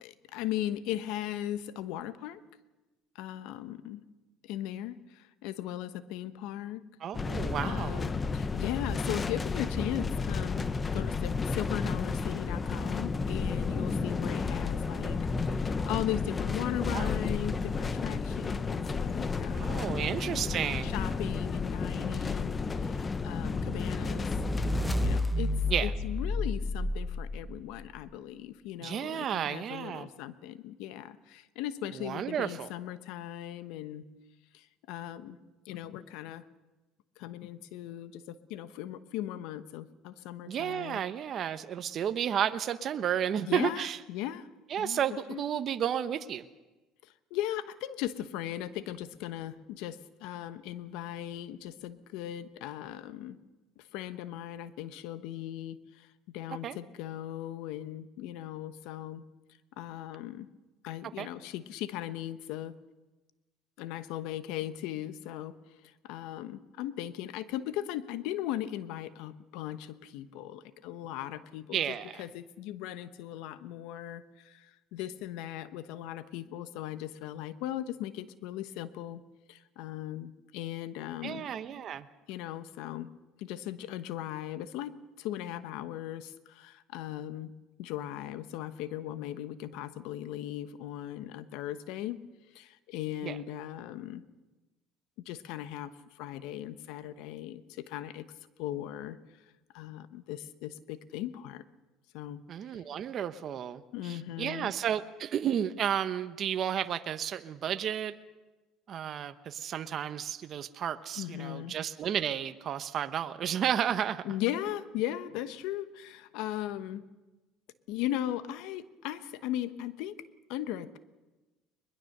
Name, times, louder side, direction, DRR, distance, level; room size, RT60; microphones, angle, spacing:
voice 1, 0.0-2.4 3.1-4.0 4.4-6.8 7.4-15.2 15.6-20.0 20.8-24.3 25.0-25.5 25.8-34.1 34.5-35.4 35.7-36.4 37.2-41.0 43.4-44.5 44.8-45.0 45.3-45.4 47.3-53.4 53.8-56.1 56.3-59.2 59.8-60.5 60.8-62.7 63.8-65.5 66.0-79.2 79.5-81.5 82.3-83.1 83.4-87.5 87.8-92.2 92.5-94.2 95.2-98.3 98.6-99.2 99.7-101.6 102.1-102.4 103.9-104.7 111.2-111.8 114.2-117.0 117.9-120.2 120.5-121.0, left 12 dB, 75° left, 13 dB, 1.1 m, -38 dB
voice 2, 7.0-8.1 16.9-17.1 19.5-20.9 25.7-25.9 28.8-30.1 31.9-32.7 40.5-44.0 44.7-46.4 56.6-56.8 61.2-61.3 71.7-72.2 81.2-82.1 93.2-93.4 102.5-108.1 108.9-114.2, right 9 dB, 45° right, 10 dB, 1.0 m, -32 dB
sound 1, 7.1-25.2, left 4 dB, 25° left, 1.0 m, -32 dB
sound 2, 23.6-27.9, left 1 dB, 5° left, 1.2 m, -31 dB
21.5 x 21.0 x 6.7 m, 1.2 s
supercardioid pair, 110°, 0 cm